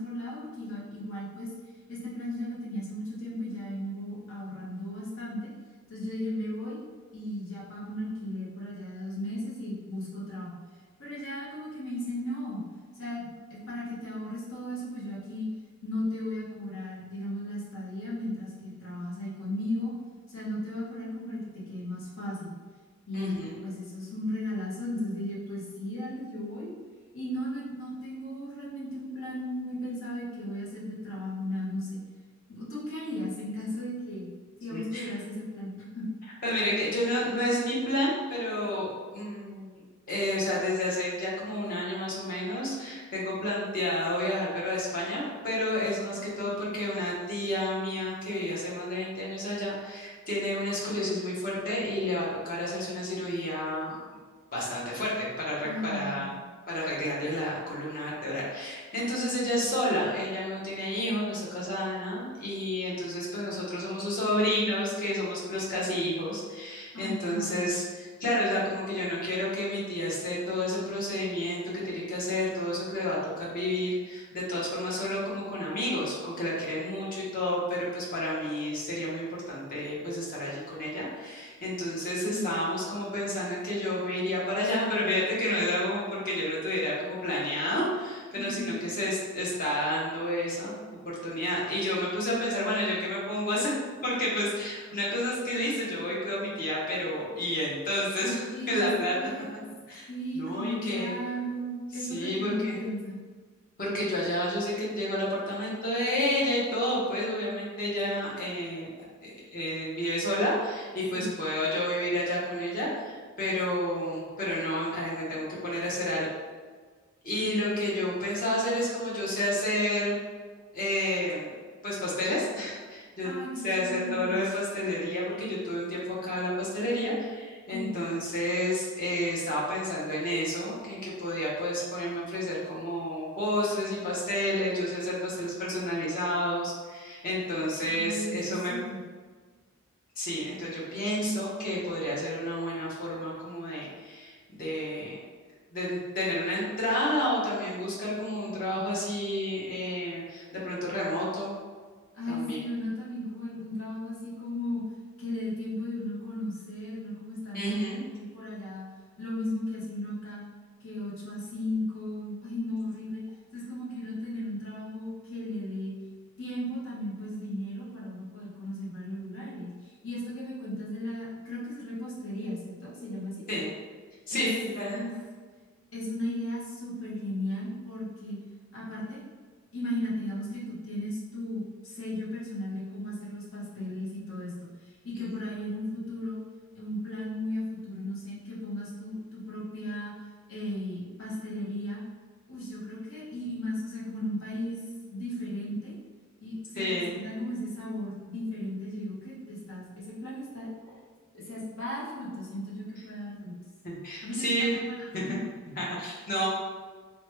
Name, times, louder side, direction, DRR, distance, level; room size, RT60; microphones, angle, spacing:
voice 1, 0.0-1.5 1.9-5.5 5.9-6.8 7.1-10.6 11.0-12.6 12.9-15.5 15.8-19.9 20.3-22.5 23.1-26.7 27.1-32.0 32.5-34.3 34.6-36.1 46.3-46.6 55.6-56.4 66.9-67.7 82.2-82.6 88.3-88.9 98.5-99.7 100.1-103.2 111.1-111.3 123.2-124.5 127.7-128.0 137.9-139.0 152.1-154.8 155.2-157.7 158.1-158.8 159.2-160.4 160.8-163.2 163.5-165.9 166.4-173.5 174.3-174.5 174.9-175.2 175.9-178.4 178.7-179.2 179.7-186.4 186.7-190.2 190.5-192.1 192.5-194.8 195.1-196.0 196.4-200.7 201.3-203.6 204.2-205.4, left 1 dB, 70° left, -5 dB, 0.9 m, -36 dB
voice 2, 23.1-23.6 34.7-35.1 36.4-39.7 40.1-54.0 54.5-56.3 56.7-90.8 91.0-93.7 94.0-99.1 99.9-100.1 100.3-101.1 101.9-102.8 103.8-108.9 109.2-116.3 117.2-120.1 120.7-121.5 121.8-123.3 123.6-138.7 140.2-145.2 145.7-151.6 152.3-152.6 157.5-158.0 173.5-173.7 174.3-175.1 185.1-185.4 196.7-197.2 203.8-204.7 205.1-205.4 205.8-206.5, left 1 dB, 45° left, -6 dB, 0.8 m, -30 dB
2.9 x 2.2 x 3.0 m, 1.5 s
head